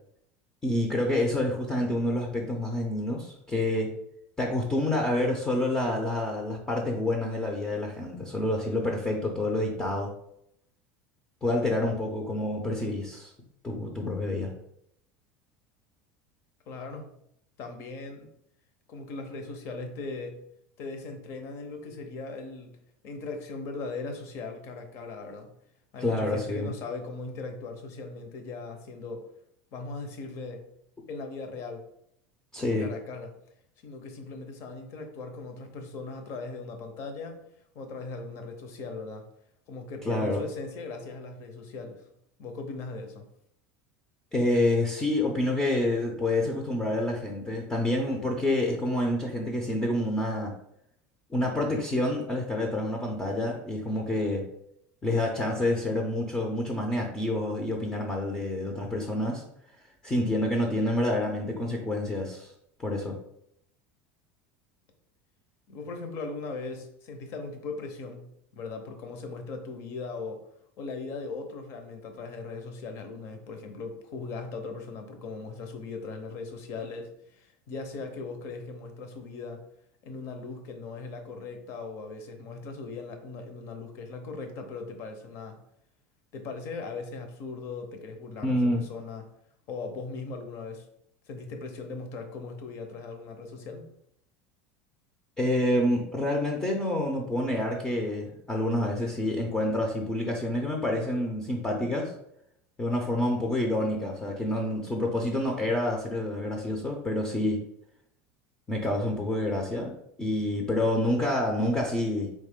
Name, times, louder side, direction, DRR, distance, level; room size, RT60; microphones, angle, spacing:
voice 1, 0.6-3.9 4.4-10.1 11.4-13.3 13.6-14.5 26.0-26.7 32.5-32.9 40.1-40.4 44.3-50.6 51.3-54.4 55.0-59.4 60.0-62.5 62.8-63.2 88.4-88.9 95.4-102.1 102.8-107.6 108.7-112.3, left 1 dB, 10° left, 1 dB, 0.5 m, -28 dB
voice 2, 16.7-17.1 17.6-18.3 18.9-20.4 20.8-22.8 23.0-25.5 25.9-29.2 29.7-30.6 31.1-31.8 32.8-33.3 33.8-37.4 37.7-39.3 39.7-42.0 42.4-43.2 65.7-68.3 68.6-70.4 70.8-79.6 80.0-85.6 86.3-89.2 89.7-90.9 91.3-93.9, left 3 dB, 45° left, 5 dB, 0.8 m, -39 dB
4.2 x 3.2 x 3.6 m, 0.75 s
cardioid pair, 160°, 6 cm